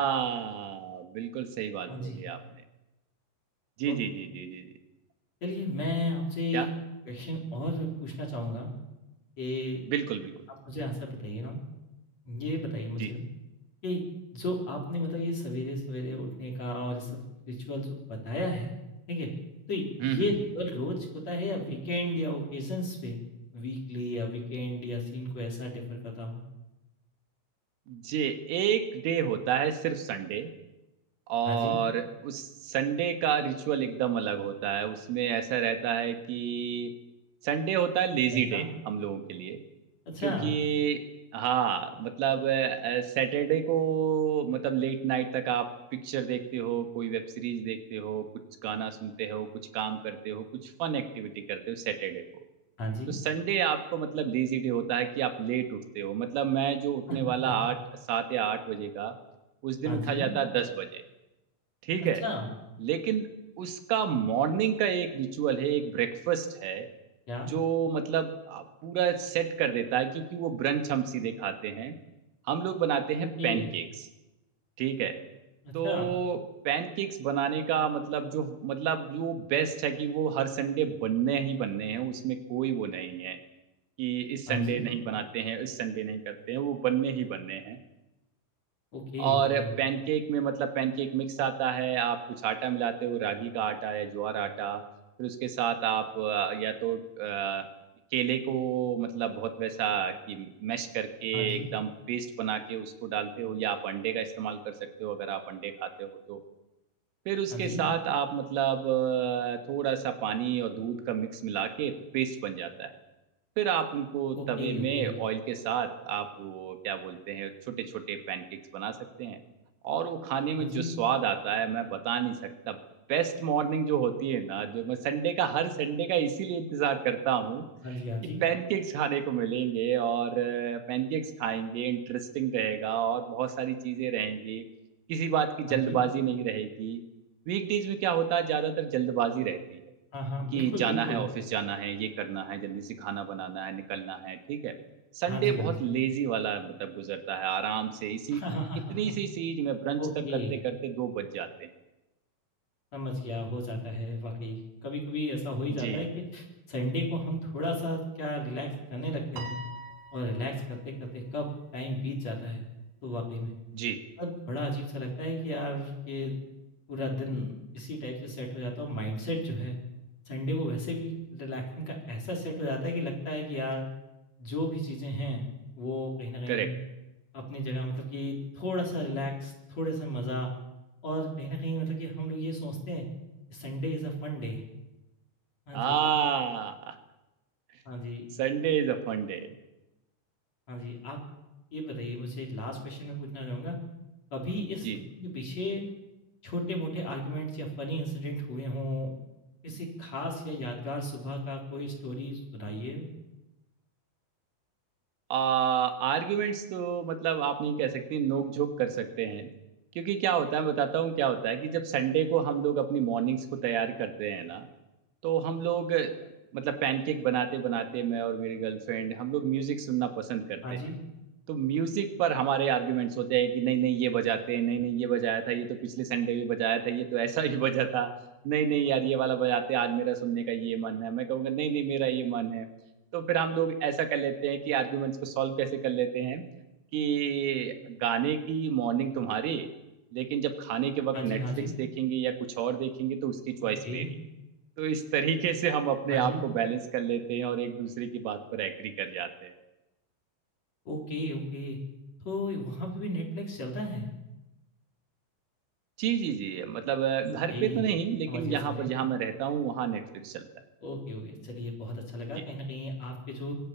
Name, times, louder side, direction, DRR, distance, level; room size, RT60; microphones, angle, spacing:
voice 1, 0.0-2.4 3.8-4.7 6.5-6.7 9.9-10.3 13.0-13.1 20.0-20.3 27.9-30.5 31.3-37.0 37.4-39.6 40.2-41.0 41.3-49.5 49.7-52.4 53.1-57.8 58.1-59.2 59.6-61.0 61.8-62.2 62.8-63.3 63.6-66.9 67.5-72.0 72.5-73.9 74.8-75.2 75.7-76.4 76.7-83.4 84.0-87.8 89.2-94.8 95.2-97.7 98.1-106.4 107.3-113.0 113.6-119.4 119.8-122.8 123.1-134.6 135.1-137.0 137.5-139.8 140.5-144.8 145.1-148.4 148.9-150.0 150.3-151.7 155.7-156.0 163.7-164.0 176.5-176.7 185.7-187.0 188.3-189.6 194.8-195.0 205.3-209.5 210.0-214.7 215.2-216.2 216.5-220.8 221.5-228.1 228.5-232.7 233.1-236.4 236.9-239.7 240.1-244.1 244.8-249.6 256.0-260.5 262.4-262.5, right 9 dB, 80° right, 7 dB, 3.9 m, -30 dB
voice 2, 1.9-2.2 3.9-4.0 5.4-6.7 7.1-8.7 9.4-9.8 10.6-11.6 12.2-13.2 13.8-14.0 14.3-17.2 17.5-18.7 19.1-19.3 19.7-23.2 23.5-26.4 31.4-31.8 38.3-38.7 40.1-40.6 52.8-53.2 57.1-57.5 59.8-60.3 62.2-62.5 67.3-67.5 73.2-73.6 75.6-76.1 84.5-84.8 88.9-89.7 101.3-101.7 107.5-107.8 114.3-115.2 120.6-120.9 127.8-128.4 135.7-136.0 140.1-141.3 145.3-145.7 148.3-149.2 150.0-150.5 152.9-159.6 160.1-161.5 161.7-162.6 163.0-163.5 164.2-166.3 166.9-169.8 170.3-173.9 174.4-175.4 175.8-176.8 177.3-180.5 181.0-183.1 183.5-184.6 185.7-186.0 187.9-188.3 190.7-191.2 191.7-193.8 194.3-194.9 195.2-195.8 196.4-199.1 199.6-203.1 220.6-221.0 241.1-241.7 243.8-244.1 246.1-246.4 250.9-251.8 252.2-254.1 257.2-257.8 258.3-258.9 260.8-263.5, equal, 35° left, -1 dB, 4.6 m, -34 dB
Piano, 159.4-160.9, right 2 dB, 60° right, 2.0 m, -43 dB
24.5 x 19.0 x 7.1 m, 0.99 s
omnidirectional pair, 5.8 m